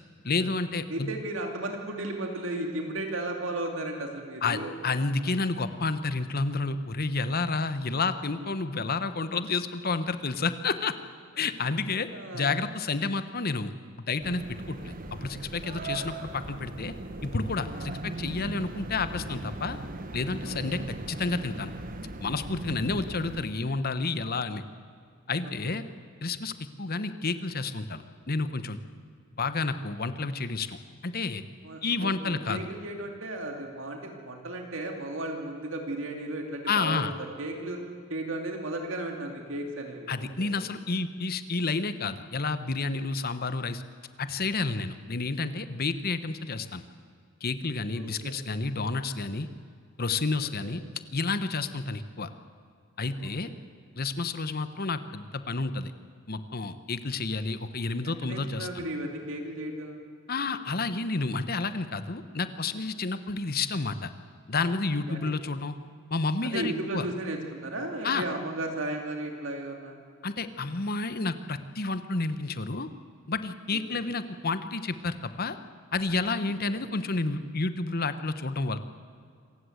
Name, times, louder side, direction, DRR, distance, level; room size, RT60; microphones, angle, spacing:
voice 1, 0.2-1.1 4.4-10.9 11.4-12.1 12.3-13.7 14.1-16.9 17.2-19.8 20.1-21.7 22.2-24.6 25.3-25.8 26.2-26.5 26.8-28.8 29.4-30.8 31.0-31.4 31.8-32.6 36.7-37.1 40.1-43.8 44.2-46.8 47.4-49.5 50.0-50.8 51.1-52.3 53.0-53.5 54.0-55.9 56.3-58.9 60.3-64.1 64.5-65.7 66.1-67.1 68.0-68.2 70.2-72.9 73.3-75.6 75.9-78.8, left 3 dB, 50° left, 11 dB, 1.1 m, -30 dB
voice 2, 0.9-4.7 11.4-11.5 12.1-12.5 17.7-17.9 20.5-20.8 25.4-25.7 31.6-37.8 38.1-40.5 47.9-48.4 50.6-50.7 53.2-53.5 58.0-60.0 65.1-65.2 66.4-70.0 73.7-74.0, right 1 dB, 65° right, 2 dB, 2.7 m, -35 dB
sound 1, 14.2-23.5, right 2 dB, 45° right, 1.3 m, -39 dB
26.5 x 16.5 x 8.0 m, 2.2 s
head